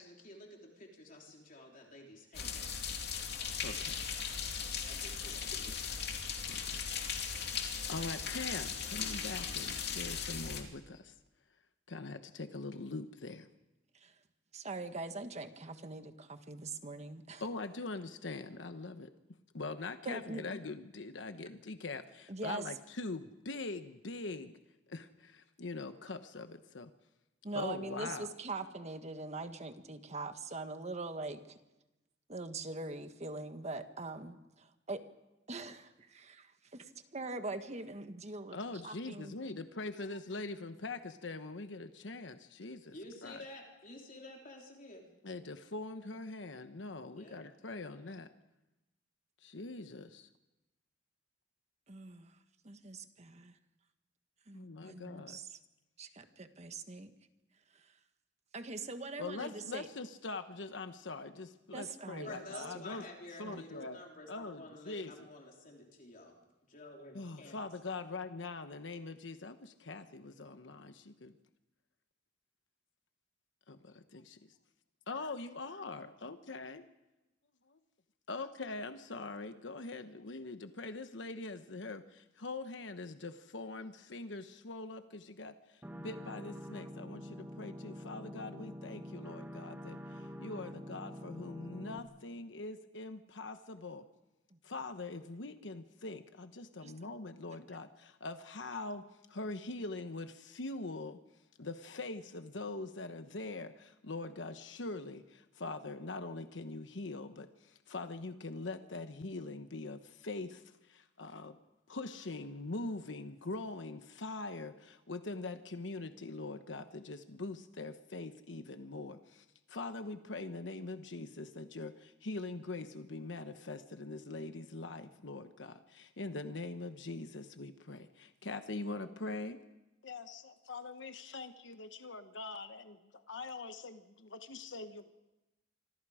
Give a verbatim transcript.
Kia, look at the pictures I sent y'all of that lady's ass. Okay. All right, Pam, come on back and share some more with us. Kind of had to take a little loop there. Sorry, guys, I drank caffeinated coffee this morning. Oh, I do understand. I love it. Well, not caffeinated. I get, I get decaf. Yes. But I like two big, big, you know, cups of it. So. No, oh, I mean, wow. This was caffeinated, and I drink decaf, so I'm a little, like, little jittery feeling, but um, I, it's terrible. I can't even deal with it. Oh, caffeine. Jesus, we need to pray for this lady from Pakistan when we get a chance. Jesus You Christ. see that? You see that, Pastor Gibb? They deformed her hand. No, we yeah. got to pray on that. Jesus. Oh, that is bad. Oh, my goodness. God. She got bit by a snake. Okay, so what I well, wanted to say... Let's just stop. Just, I'm sorry. Just let's pray. Right, uh, don't slow it down. Oh, Jesus. I want to send it to y'all. Joe, oh, Father God, right now, in the name of Jesus, I wish Kathy was online. She could... Oh, but I think she's... Oh, you are. Okay. Okay, I'm sorry. Go ahead. We need to pray. This lady has, her whole hand is deformed, fingers swole up because she got bit by this snake. So I want you to pray too. Father God, we thank you, Lord God, that you are the God for whom nothing is impossible. Father, if we can think uh, just a moment, Lord God, of how her healing would fuel the faith of those that are there, Lord God, surely, Father, not only can you heal, but Father, you can let that healing be a faith uh, pushing, moving, growing fire within that community, Lord God, that just boosts their faith even more. Father, we pray in the name of Jesus that your healing grace would be manifested in this lady's life, Lord God. In the name of Jesus, we pray. Kathy, you want to pray? Yes, Father, we thank you that you are God. And I always say what you say, you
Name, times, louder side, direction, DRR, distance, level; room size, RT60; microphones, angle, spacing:
voice 1, 0.0-2.7 4.8-5.8 42.9-45.1 47.2-47.4 47.8-48.0 62.2-67.6, left 2 dB, 50° left, 0 dB, 3.5 m, -51 dB
sound 1, 2.3-10.6, left 6 dB, 65° left, 2.7 m, -38 dB
voice 2, 3.6-4.0 6.5-6.9 7.4-11.1 11.9-13.5 17.4-19.1 19.5-24.5 24.9-26.9 27.5-28.3 38.5-42.9 43.2-43.4 45.2-48.3 49.4-50.3 54.5-55.4 59.2-63.0 63.4-64.0 64.3-65.3 67.1-71.3 73.7-74.5 75.1-76.8 77.7-77.8 78.3-94.1 94.6-101.2 101.6-111.6 111.9-129.6 130.0-135.1, left 3 dB, 90° left, 9 dB, 1.1 m, -43 dB
voice 3, 14.5-17.4 20.0-20.4 22.3-22.7 26.0-26.1 27.4-31.6 32.3-35.0 35.5-38.6 38.8-39.3 51.9-52.4 52.6-53.5 54.5-55.6 56.0-57.1 57.7-58.0 58.5-59.9 61.7-62.4 62.7-62.9 63.4-63.6 91.8-91.9 94.5-94.6 96.8-96.9, right 3 dB, 40° right, 8 dB, 1.5 m, -43 dB
sound 2, 85.8-92.0, left 1 dB, 10° right, 1.9 m, -46 dB
26.5 x 25.5 x 5.0 m, 1.0 s
head